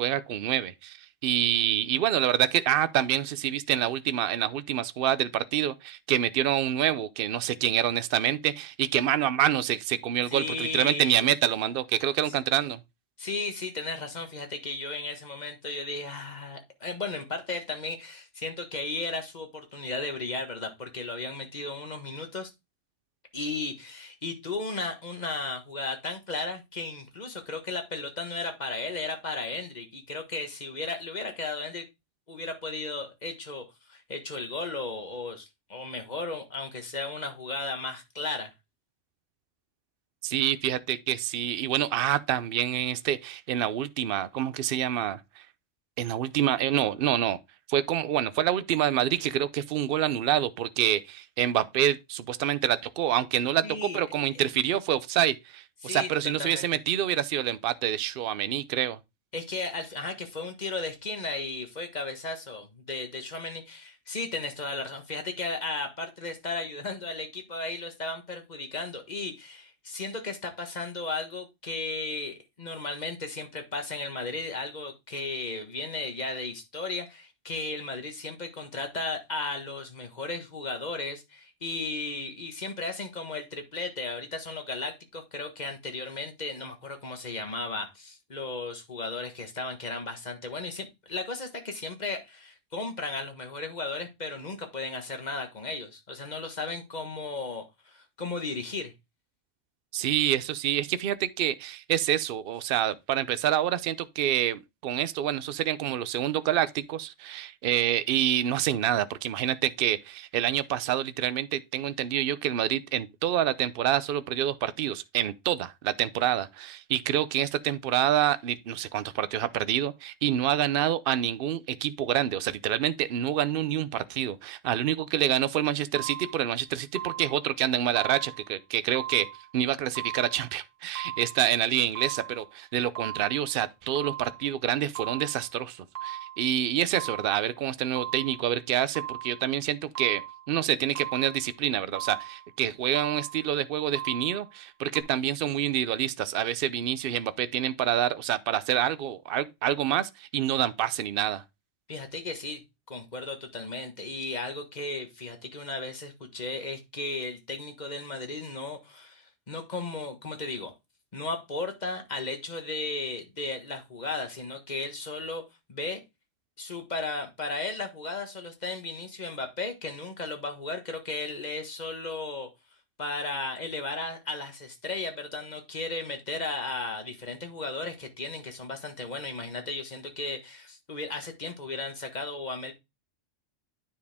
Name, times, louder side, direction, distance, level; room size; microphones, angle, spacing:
voice 1, 0.0-12.8 40.2-45.4 46.0-47.4 47.7-59.0 99.9-129.3 129.5-140.2 140.5-151.4, right 11 dB, 55° right, 0.7 m, -27 dB
voice 2, 10.3-11.3 13.2-22.5 23.3-31.9 32.3-38.5 53.6-54.0 54.3-54.4 55.8-56.1 56.4-56.7 59.3-98.9 151.9-160.7 161.1-165.4 165.7-166.0 166.6-172.5 173.0-182.7, left 3 dB, 35° left, 1.5 m, -35 dB
sound 1, 126.0-126.5 127.0-127.5 128.0-128.5 129.0-129.5 130.0-130.5 131.0-131.5 132.0-132.5 133.0-133.5 134.0-134.5 135.0-135.5 136.0-136.5 137.0-137.5 138.0-138.5 139.0-139.5 140.0-140.5 141.0-141.5 142.0-142.5 143.0-143.5 144.0-144.5 145.0-145.1, right 12 dB, 85° right, 1.4 m, -38 dB
9.5 x 4.7 x 3.4 m
omnidirectional pair, 1.3 m